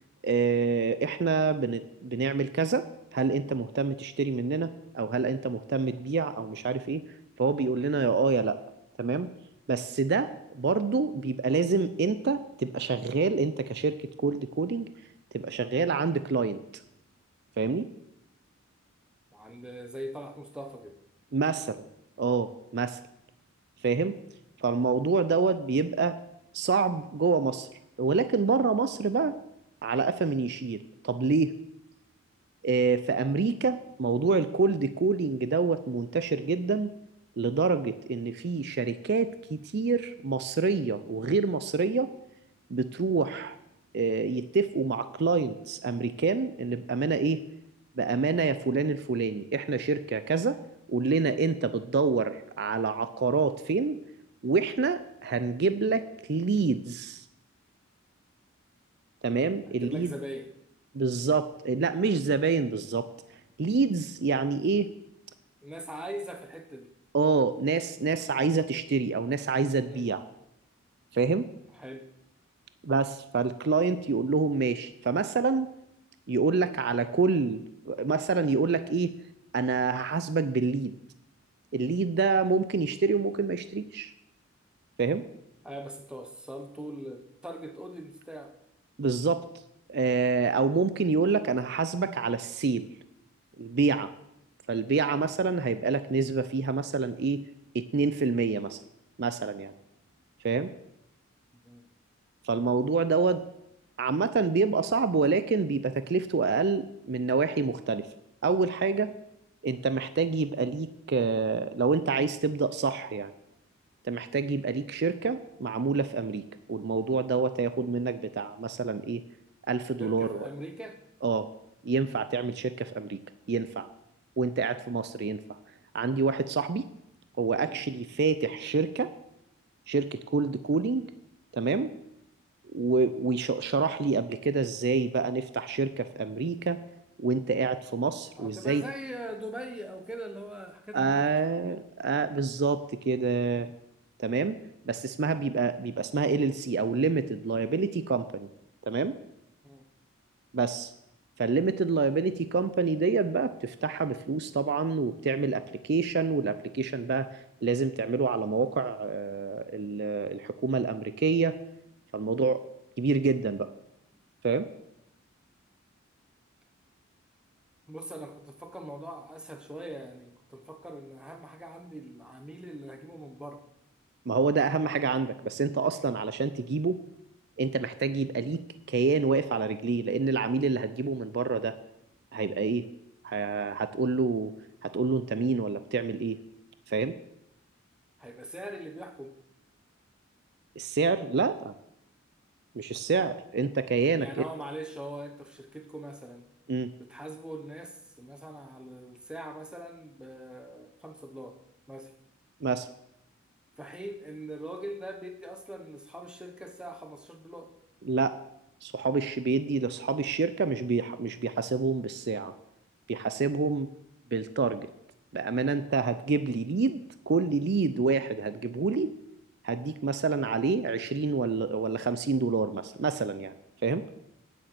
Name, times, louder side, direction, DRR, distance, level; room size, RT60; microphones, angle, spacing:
voice 1, 0.2-2.9 3.1-7.0 7.4-8.6 9.0-9.3 9.7-14.9 15.3-16.6 17.6-17.9 21.3-21.8 22.2-23.0 23.8-24.2 24.6-26.2 26.5-27.7 28.0-29.4 29.8-31.5 32.6-36.9 37.4-42.1 42.7-43.6 43.9-47.4 48.0-50.6 50.9-54.0 54.4-57.2 59.2-60.1 60.9-63.1 63.6-64.9 67.1-70.2 71.1-71.5 72.8-75.7 76.3-79.1 79.5-80.9 81.7-84.1 85.0-85.2 89.0-89.4 89.9-92.9 93.6-94.1 94.7-97.4 97.7-98.8 99.2-99.7 100.4-100.7 102.4-103.4 104.0-108.1 108.4-109.1 109.6-113.3 114.0-119.2 119.7-120.5 121.2-121.5 121.8-123.2 123.5-123.9 124.4-125.6 125.9-126.8 127.4-129.1 129.9-131.1 131.5-131.9 132.7-136.8 137.2-138.8 140.9-143.7 144.2-144.6 144.9-148.5 148.9-149.1 150.5-150.9 151.4-161.6 162.1-162.6 163.0-163.7 164.4-164.7 174.3-177.0 177.6-178.6 178.9-181.8 182.3-182.8 183.2-184.5 184.8-186.4 186.9-187.2 190.8-191.7 192.8-194.4 196.7-196.9 202.6-202.9 208.0-208.4 208.8-212.5 213.1-213.9 214.3-214.9 215.3-219.1 219.6-223.5 223.8-224.0, right 4 dB, 55° right, 14 dB, 0.5 m, -27 dB
voice 2, 19.3-21.0 59.7-60.5 65.6-66.9 69.8-70.1 71.7-72.1 85.6-88.5 101.6-101.9 120.0-121.0 127.6-127.8 138.4-141.8 143.5-143.7 149.6-149.8 167.9-173.6 188.2-189.4 194.1-196.5 197.0-201.6 201.9-202.1 203.8-207.7, right 1 dB, 5° right, 5 dB, 1.0 m, -42 dB
9.3 x 8.5 x 7.7 m, 0.79 s
head